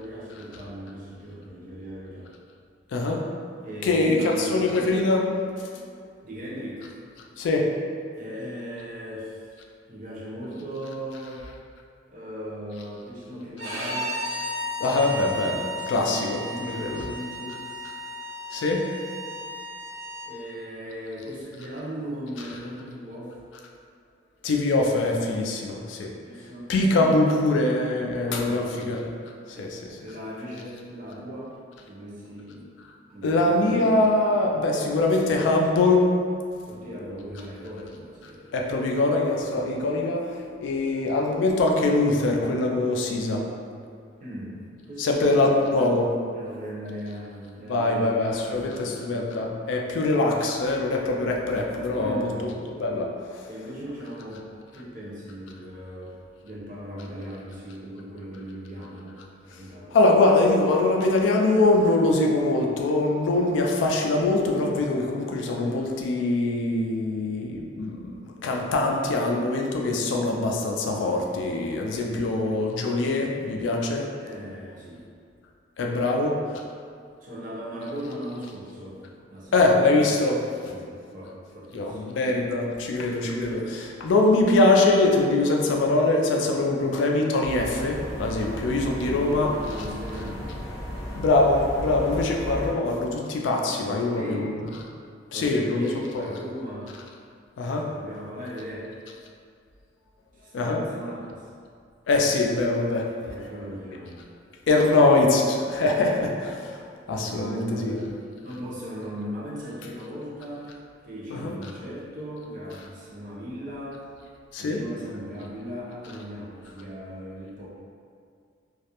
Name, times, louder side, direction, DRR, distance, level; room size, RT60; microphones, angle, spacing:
voice 1, 0.0-2.3 3.6-4.8 6.2-6.9 8.2-9.6 9.9-11.4 12.1-14.2 16.0-17.8 20.2-23.4 26.1-26.7 28.2-28.9 29.5-29.7 30.0-31.6 31.9-32.7 33.1-33.9 36.6-38.5 44.2-45.5 46.3-49.0 52.0-52.5 53.5-54.4 54.7-59.9 72.0-72.3 74.2-75.1 76.0-76.4 77.2-79.0 79.3-79.7 80.7-82.2 83.0-83.1 83.8-84.0 88.3-91.1 94.1-94.5 95.3-96.9 97.8-98.9 100.3-101.5 103.2-104.2 107.1-108.1 108.4-110.7 111.0-114.1 114.6-117.7, equal, 45° right, -6 dB, 0.6 m, -38 dB
voice 2, 2.9-3.2 3.8-5.3 7.4-7.7 14.8-17.0 18.5-18.9 24.4-26.1 26.7-29.0 29.5-29.8 33.2-36.1 38.5-40.3 40.6-43.4 45.0-46.1 47.7-52.5 52.8-53.4 59.9-74.1 75.8-76.3 79.5-80.4 81.7-89.5 91.2-94.5 95.3-95.9 96.1-96.2 97.6-97.9 100.5-100.8 102.1-103.1 104.7-106.8 107.1-108.0 111.3-111.5 114.5-114.8, left 2 dB, 85° left, 1 dB, 0.3 m, -23 dB
Bowed string instrument, 13.6-20.3, equal, 85° right, 0.6 m, -34 dB
sound 1, 87.4-92.7, equal, 15° left, 0.5 m, -35 dB
2.3 x 2.0 x 2.8 m, 2.2 s
head